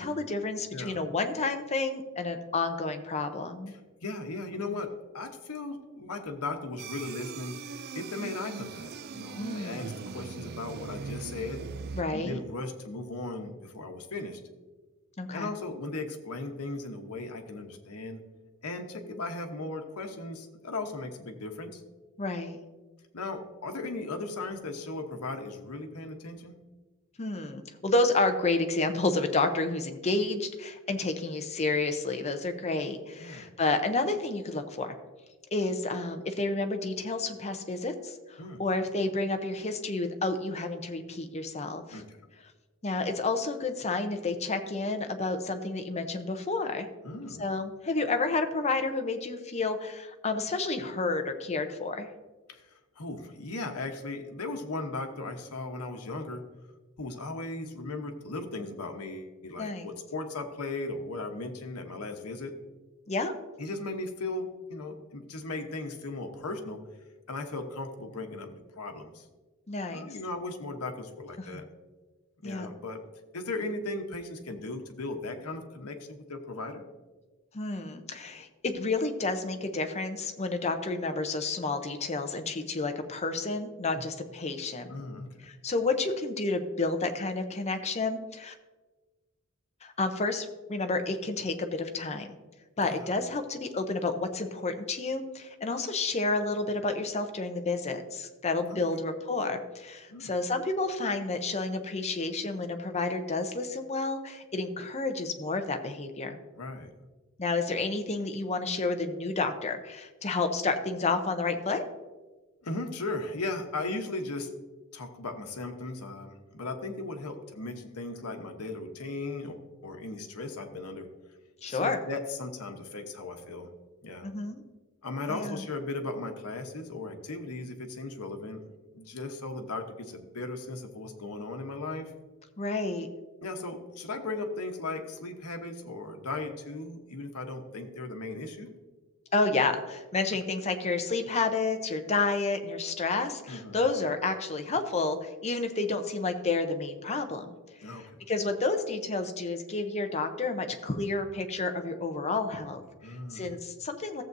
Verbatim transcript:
tell the difference between Yeah. a one-time thing and an ongoing problem? Yeah, yeah, you know what? I'd feel like a doctor was really listening if they made eye contact. You know, they asked Mm. questions about what I just said and Right. didn't rush to move on before I was finished. And Okay. also, when they explain things in a way I can understand and check if I have more questions, that also makes a big difference. Right. Now, are there any other signs that show a provider is really paying attention? Hmm. Well, those are great examples of a doctor who's engaged and taking you seriously. Those are great. Yeah. But another thing you could look for is um, if they remember details from past visits Hmm. or if they bring up your history without you having to repeat yourself. Okay. Now, it's also a good sign if they check in about something that you mentioned before. Hmm. So, have you ever had a provider who made you feel um, especially heard or cared for? Oh, yeah, actually, there was one doctor I saw when I was younger who was always remembered the little things about me, like what Nice. sports I played or what I mentioned at my last visit. Yeah. He just made me feel, you know, it just made things feel more personal, and I felt comfortable bringing up new problems. Uh, you Nice. know, I wish more doctors were like that. Yeah. Yeah, but is there anything patients can do to build that kind of connection with their provider? Hmm. It really does make a difference when a doctor remembers those small details and treats you like a person, not just a patient. Mm, okay. So, what you can do to build that kind of connection, um, first, remember it can take a bit of time, but it Yeah. does help to be open about what's important to you and also share a little bit about yourself during the visits. That'll build Okay. rapport. Mm, So, some people find that showing appreciation when a provider does listen well, it encourages more of that behavior. right. Now, is there anything that you want to share with a new doctor to help start things off on the right foot? Hmm, sure. Yeah, I usually just talk about my symptoms, um, but I think it would help to mention things like my daily routine or, or any stress I've been under, since Sure. that sometimes affects how I feel. Yeah. Hmm. I might also Yeah. share a bit about my classes or activities if it seems relevant, just so the doctor gets a better sense of what's going on in my life. Right. Yeah, so should I bring up things like sleep habits or diet too, even if I don't think they're the main issue? Oh, yeah. Mentioning things like your sleep habits, your diet, and your stress, Hmm. those are actually helpful, even if they don't seem like they're the main problem. Okay. Because what those details do is give your doctor a much clearer picture of your overall health, Mm. since something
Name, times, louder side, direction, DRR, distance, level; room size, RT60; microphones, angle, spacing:
voice 1, 0.0-3.7 9.3-9.9 11.9-12.4 15.2-15.5 22.2-22.6 27.2-35.0 35.5-42.0 42.8-46.9 47.4-52.1 59.6-59.9 63.1-63.3 69.7-70.2 71.4-71.6 72.4-72.7 77.5-84.9 85.4-88.5 89.8-92.3 92.8-106.4 107.4-111.8 121.6-122.0 124.2-124.6 125.3-125.6 132.6-133.1 139.3-147.5 147.8-152.8 153.1-154.2, left 3 dB, 30° left, 7 dB, 0.7 m, -30 dB
voice 2, 4.0-7.6 7.9-11.6 12.1-14.4 15.3-18.2 18.6-21.8 23.1-26.6 33.2-33.5 38.4-38.6 41.9-42.2 47.0-47.4 52.5-52.6 53.0-56.4 57.0-62.5 63.6-66.8 67.3-69.3 69.9-71.6 72.4-73.0 73.3-76.8 84.9-85.3 92.8-93.0 98.7-98.8 100.1-100.3 106.5-106.9 112.6-114.5 114.9-119.6 119.8-121.1 121.7-123.7 124.0-124.3 125.0-128.6 128.9-132.1 133.4-138.7 143.5-143.8 147.8-148.2 153.0-153.6, left 2 dB, 80° left, 5 dB, 1.0 m, -37 dB
sound 1, 6.8-12.0, right 5 dB, 45° right, 0.4 m, -40 dB
14.5 x 7.6 x 2.7 m, 1.2 s
head